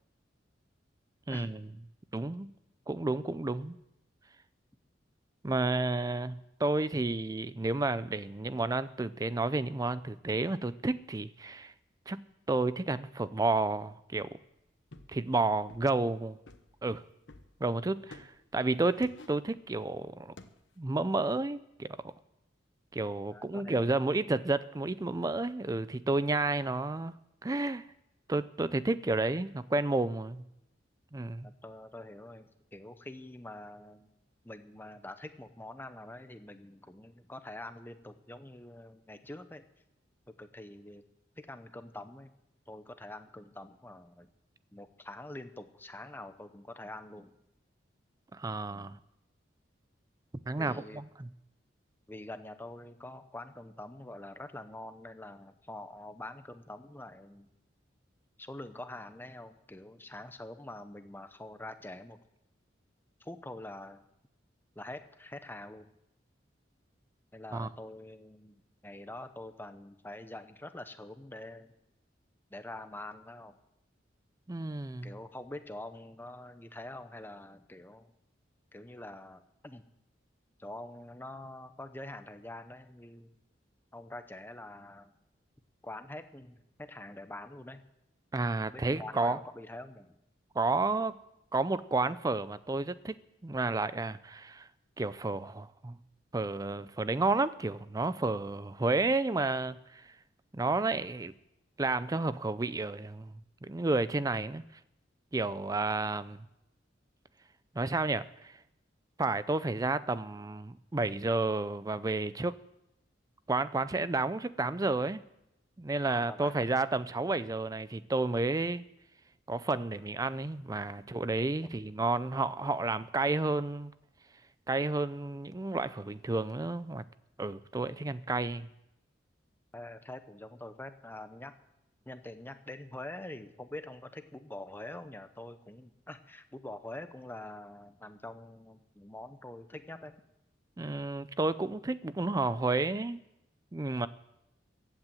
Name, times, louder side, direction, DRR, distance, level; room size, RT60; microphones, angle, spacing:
voice 1, 1.3-1.6 2.1-2.5 2.9-3.8 5.4-11.7 12.1-14.3 15.1-16.4 16.8-17.0 17.6-20.3 20.8-22.1 22.9-27.1 27.4-27.9 28.3-30.4 31.1-31.5 48.3-49.0 50.5-51.3 67.5-67.7 74.5-75.1 88.3-89.4 90.5-91.2 91.5-93.2 93.4-94.7 95.0-96.0 96.3-100.0 100.5-101.3 101.8-103.3 103.6-104.6 105.3-106.4 107.7-108.5 109.2-112.6 113.5-115.2 115.8-118.8 119.5-123.9 124.7-127.0 127.4-128.7 140.8-143.2 143.7-144.1, right 2 dB, 20° right, 16 dB, 0.4 m, -31 dB
sound 1, 14.9-15.3 15.7-16.0 16.5-17.6 18.1-18.4 18.8-19.5 20.4-20.8 21.1-21.2, left 2 dB, 75° left, 1.1 m, -52 dB
voice 2, 23.3-23.9 31.4-34.1 34.4-39.6 40.3-41.0 41.4-42.3 42.7-44.3 44.7-47.3 48.7-48.9 50.6-51.0 52.1-57.5 58.4-62.2 63.2-64.0 64.8-65.9 67.3-71.7 72.5-73.6 75.0-78.1 78.7-79.8 80.6-83.4 83.9-85.1 85.8-87.8 88.7-90.2 116.0-116.7 121.6-121.7 129.7-131.5 132.1-140.2, left 1 dB, 10° left, 9 dB, 0.8 m, -45 dB
15.0 x 9.0 x 7.6 m, 0.88 s
head